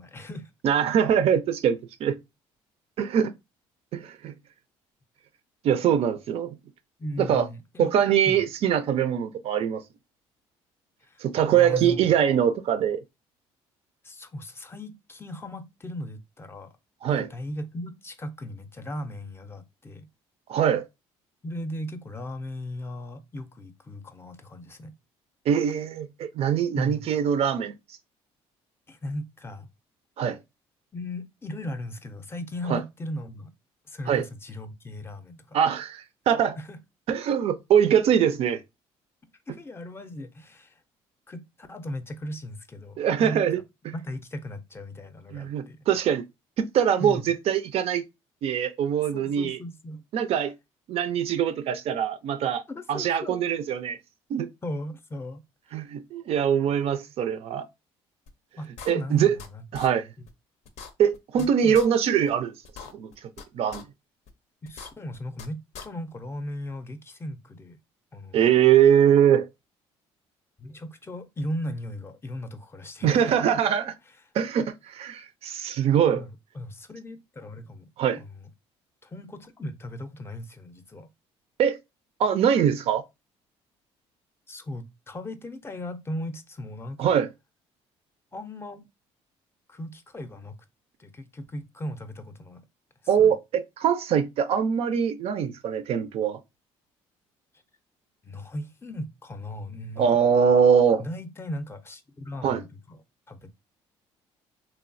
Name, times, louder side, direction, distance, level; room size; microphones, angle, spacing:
voice 1, 0.0-0.5 7.0-7.9 8.3-8.4 11.0-11.2 11.5-12.1 14.0-16.7 17.1-20.1 21.4-24.9 26.7-27.0 28.9-29.7 30.9-33.5 33.9-35.6 36.6-36.8 39.5-40.8 41.3-43.4 43.9-45.8 47.0-47.3 49.1-50.0 52.7-53.4 54.6-55.4 55.7-55.8 58.6-59.7 60.2-60.3 61.4-61.8 64.6-67.8 68.1-68.5 70.6-73.3 76.1-77.9 78.2-78.5 79.0-81.1 84.5-87.1 88.3-88.8 89.7-90.6 91.0-92.6 93.0-93.3 98.2-100.2 101.0-103.0 103.3-103.5, left 1 dB, 20° left, 0.5 m, -37 dB
voice 2, 0.6-2.2 3.0-3.3 3.9-4.3 5.6-6.6 7.2-7.5 7.8-9.8 11.2-13.0 17.0-17.3 20.5-20.8 25.5-27.7 30.2-30.4 32.7-32.8 34.1-34.2 35.5-36.6 37.1-38.6 43.0-43.9 45.3-46.2 46.7-48.0 48.4-49.6 50.1-50.5 50.9-52.6 52.9-54.0 54.3-54.5 55.7-57.7 58.9-59.4 59.7-60.1 61.0-62.5 62.9-63.1 63.5-63.8 68.3-69.5 73.0-73.9 74.3-76.2 78.0-78.2 81.6-81.8 82.2-83.0 87.0-87.3 93.1-96.4 100.0-101.0 102.4-102.6, right 8 dB, 60° right, 0.4 m, -23 dB
sound 1, 58.3-58.4 58.8-59.5 59.7-59.9 60.3-60.4 60.6-61.5 61.7-61.9 62.3-62.4 62.6-63.4 63.7-63.8 64.3-64.4 64.6-65.5 65.7-65.9, left 6 dB, 75° left, 0.6 m, -41 dB
3.1 x 2.3 x 2.5 m
cardioid pair, 85°, 12 cm